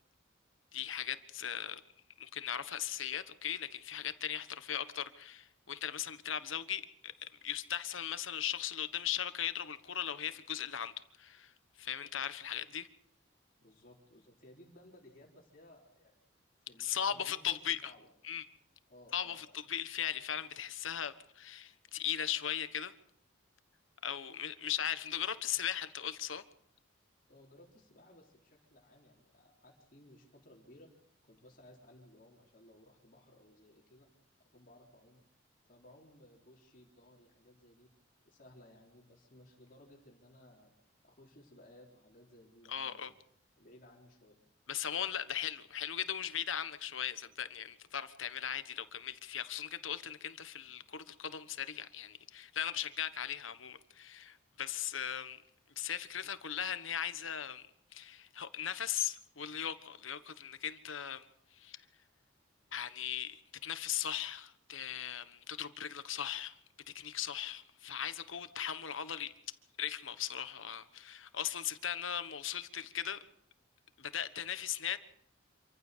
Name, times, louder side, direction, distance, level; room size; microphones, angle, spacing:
voice 1, 0.7-1.8 2.2-10.9 11.2-11.5 11.8-12.9 16.8-17.9 18.2-18.4 19.1-22.9 24.0-26.4 42.7-43.1 44.7-55.4 55.8-57.6 57.9-61.3 61.6-61.8 62.7-66.5 66.9-69.3 69.8-73.2 74.0-75.0, left 9 dB, 80° left, 1.4 m, -38 dB
voice 2, 13.6-16.2 16.6-17.6 17.8-18.1 18.9-19.6 27.3-30.9 31.3-34.3 34.5-35.2 35.6-37.9 38.2-40.7 41.0-43.2 43.6-44.4, left 1 dB, 40° left, 4.1 m, -59 dB
27.0 x 15.0 x 6.9 m
head